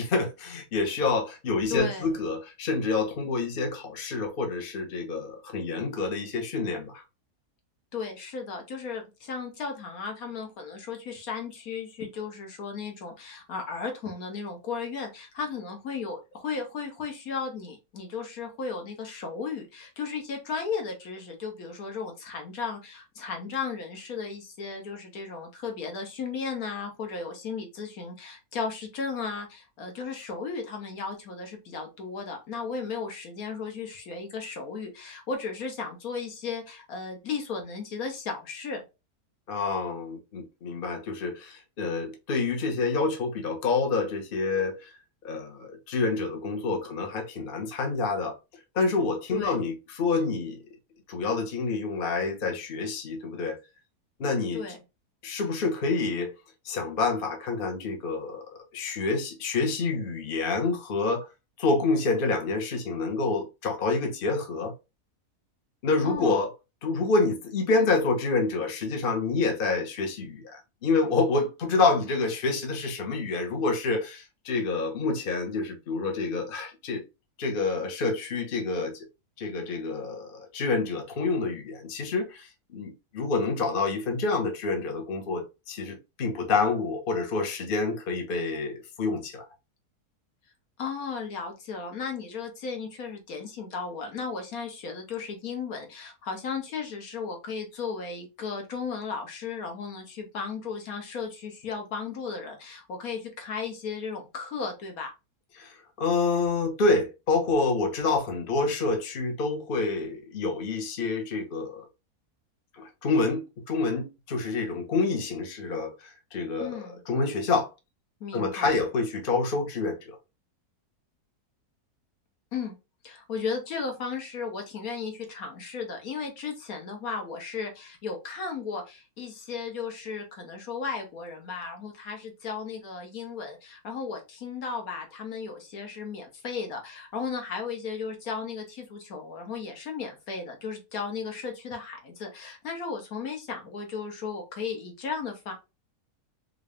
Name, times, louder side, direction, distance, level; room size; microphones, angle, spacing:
voice 1, 0.0-7.0 39.5-44.8 45.2-48.4 48.7-50.6 51.1-53.6 54.2-54.6 55.2-56.3 56.6-61.3 61.6-64.7 65.8-66.5 66.8-77.0 77.4-79.1 79.4-89.4 105.6-111.9 112.8-117.7 118.3-120.2, left 3 dB, 40° left, 0.9 m, -28 dB
voice 2, 1.7-2.1 7.9-38.8 49.3-49.6 54.5-54.8 66.0-66.4 90.8-105.1 116.6-117.0 118.2-118.7 122.5-122.8 123.0-145.5, left 5 dB, 65° left, 1.3 m, -35 dB
3.7 x 2.6 x 3.3 m
omnidirectional pair, 1.7 m